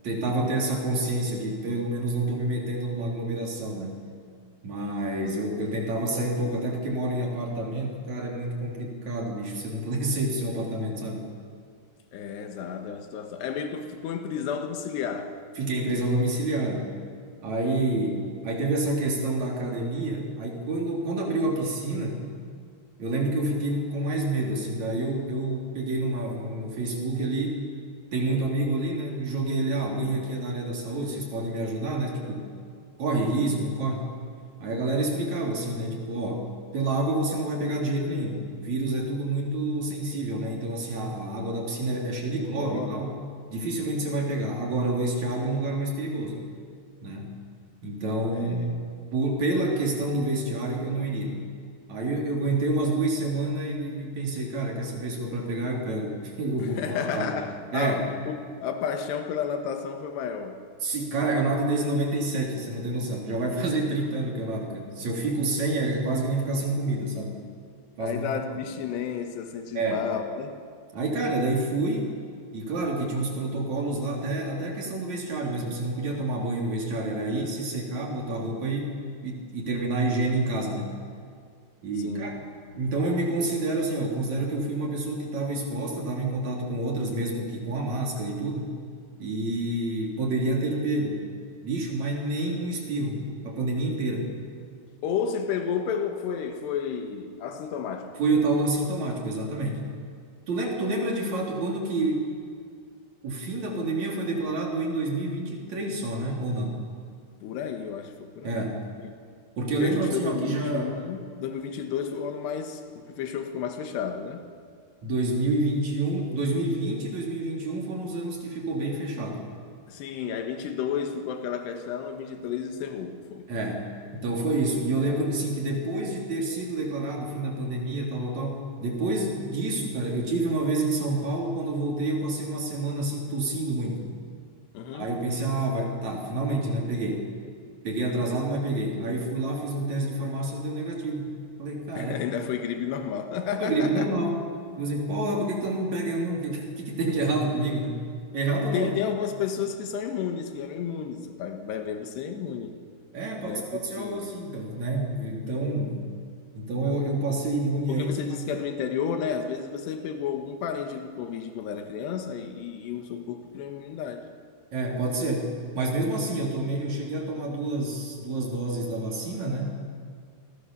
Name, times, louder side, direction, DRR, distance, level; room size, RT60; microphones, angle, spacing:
voice 1, 0.0-4.0 4.6-11.3 15.6-17.0 17.4-22.2 23.0-27.6 28.1-32.5 33.0-34.0 34.6-36.5 36.7-43.1 43.5-46.4 47.0-47.3 47.8-48.6 49.1-51.4 51.9-57.3 57.7-58.1 60.8-67.4 68.0-68.3 68.5-68.7 69.7-70.0 70.9-72.1 72.5-79.0 79.2-80.9 81.8-82.3 82.8-88.7 89.2-91.2 91.6-94.3 98.2-99.8 100.5-102.2 103.2-106.8 108.4-108.8 109.6-110.9 115.0-119.4 123.5-123.8 124.1-134.0 134.9-137.3 137.8-142.1 143.6-144.4 144.8-148.0 148.3-148.9 153.1-156.0 156.5-158.1 164.7-169.8, right 2 dB, 45° right, 0 dB, 4.6 m, -28 dB
voice 2, 12.1-15.3 42.6-43.2 48.3-48.8 56.6-60.7 68.0-70.5 82.0-82.3 82.7-82.8 95.0-98.1 107.4-108.7 109.0-109.1 109.8-114.4 119.9-123.5 134.7-135.1 142.0-144.1 148.7-152.7 153.4-154.3 157.9-164.3, left 7 dB, 80° left, 6 dB, 3.6 m, -32 dB
28.5 x 20.5 x 7.0 m, 2.2 s
omnidirectional pair, 4.9 m